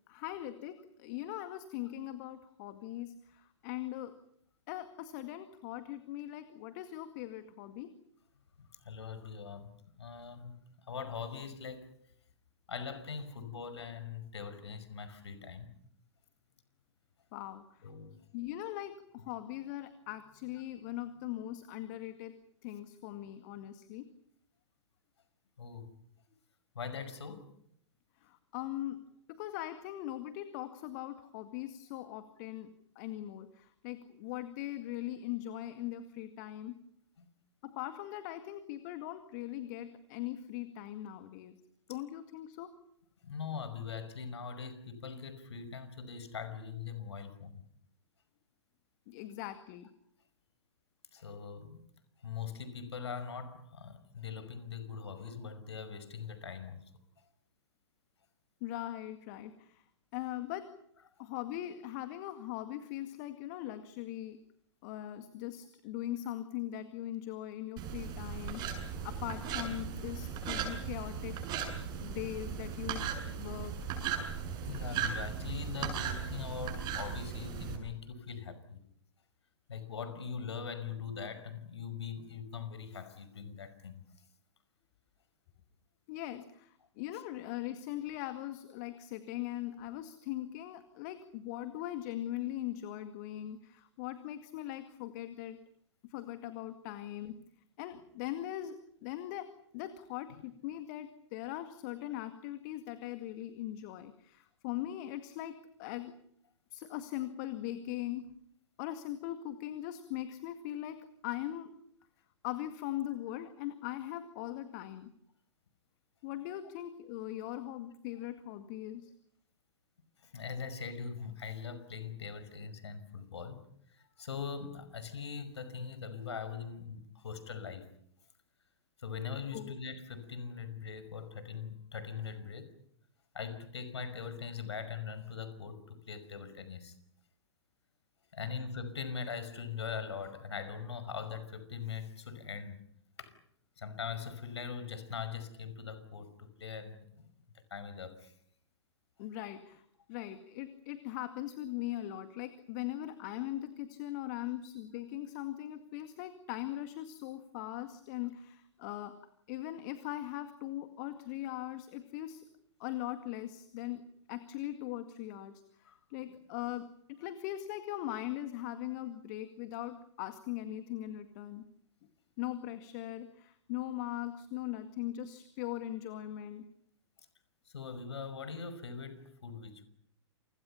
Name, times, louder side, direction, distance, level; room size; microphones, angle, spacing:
voice 1, 0.1-4.1 4.7-8.0 17.3-17.9 18.3-22.3 22.6-24.1 28.2-29.0 29.3-36.8 37.6-41.6 41.9-42.8 49.1-49.9 58.6-59.8 60.1-60.7 61.2-64.4 64.8-71.4 72.0-73.1 73.4-73.8 86.1-95.6 96.0-97.4 97.8-106.1 106.7-108.3 108.8-111.7 112.4-115.1 116.2-119.1 129.5-129.8 149.2-149.8 150.1-159.2 159.5-162.4 162.8-164.0 164.3-171.6 172.4-176.6, left 13 dB, 35° left, 2.0 m, -40 dB
voice 2, 8.6-9.7 10.0-11.9 12.7-15.7 17.8-18.1 25.6-25.9 26.7-27.5 37.2-37.3 43.2-47.6 51.1-51.8 52.2-56.9 74.7-78.8 79.7-84.0 87.1-87.2 96.8-96.9 120.2-127.9 129.0-132.7 133.3-137.0 138.3-142.8 143.2-143.4 143.8-147.3 147.7-148.3 165.8-166.0 177.7-179.8, left 6 dB, 65° left, 5.5 m, -41 dB
sound 1, 67.8-77.8, right 7 dB, 30° right, 7.9 m, -37 dB
29.5 x 28.5 x 5.7 m
figure-of-eight pair, 110°, 15 cm